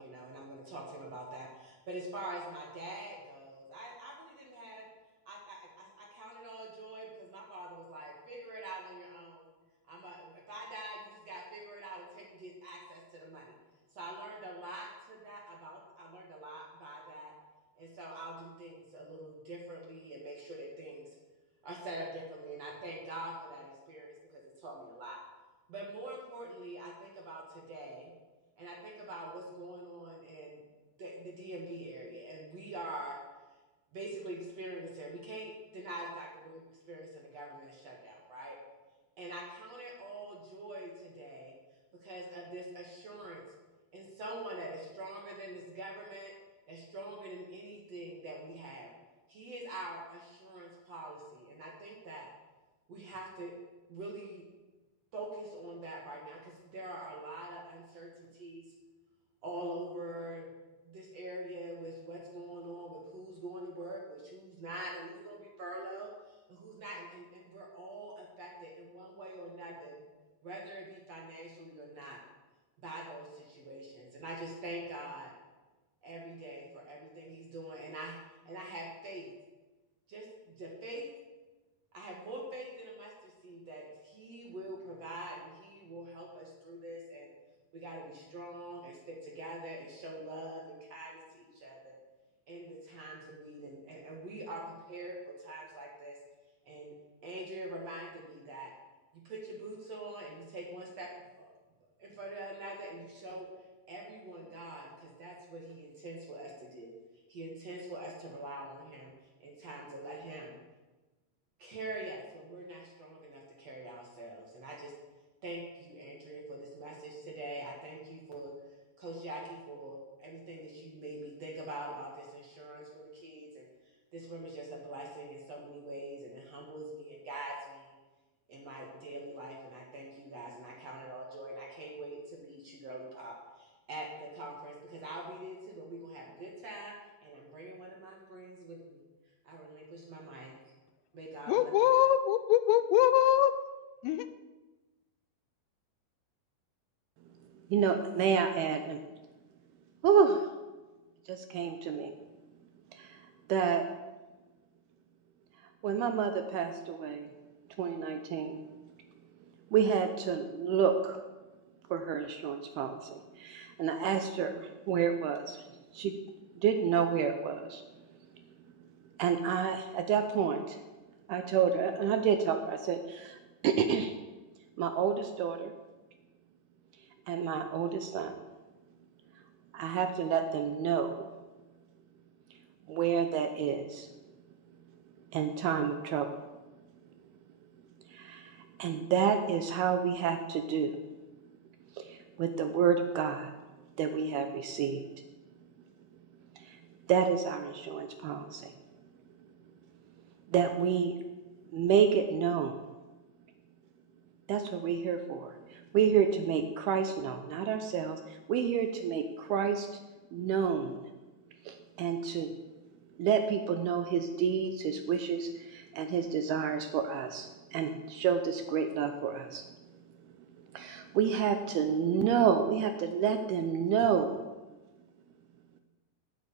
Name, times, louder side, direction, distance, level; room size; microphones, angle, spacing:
voice 1, 0.0-4.8 5.3-9.5 9.9-13.6 13.9-17.3 17.8-21.2 21.6-25.2 25.7-28.1 28.6-30.6 31.0-33.2 33.9-38.6 39.2-41.5 42.0-43.4 43.9-46.3 46.7-48.9 49.3-52.3 52.9-53.5 53.9-54.4 55.1-58.7 59.4-60.5 60.8-70.1 70.4-72.2 72.8-75.3 76.0-78.2 78.5-79.3 80.1-81.1 81.9-87.3 87.7-92.0 92.5-94.6 94.9-96.2 96.6-96.9 97.2-98.7 99.2-101.5 102.0-103.5 103.9-106.9 107.3-109.1 109.4-110.6 111.6-114.9 115.4-118.5 119.0-123.7 124.1-127.9 128.5-136.9 137.2-139.0 139.4-140.5 141.1-141.7, right 1 dB, 55° right, 2.0 m, -45 dB
voice 2, 141.5-143.5 144.0-144.3, left 13 dB, 85° left, 2.7 m, -24 dB
voice 3, 147.7-149.0 150.0-150.4 151.3-152.1 152.9-153.2 153.5-153.8 155.8-157.3 157.8-158.6 159.7-161.2 161.9-164.6 164.9-165.6 165.9-166.2 166.6-167.8 169.2-170.8 171.3-173.4 173.6-174.1 174.8-175.7 177.3-178.4 179.7-181.3 182.9-184.1 185.3-186.3 188.1-191.0 192.0-193.5 194.0-195.0 196.6-196.8 197.1-198.7 200.5-201.2 201.7-202.7 204.5-209.9 210.3-211.1 211.7-212.5 213.2-219.7 220.7-224.4, right 7 dB, 80° right, 2.4 m, -29 dB
9.3 x 7.0 x 8.3 m
omnidirectional pair, 4.9 m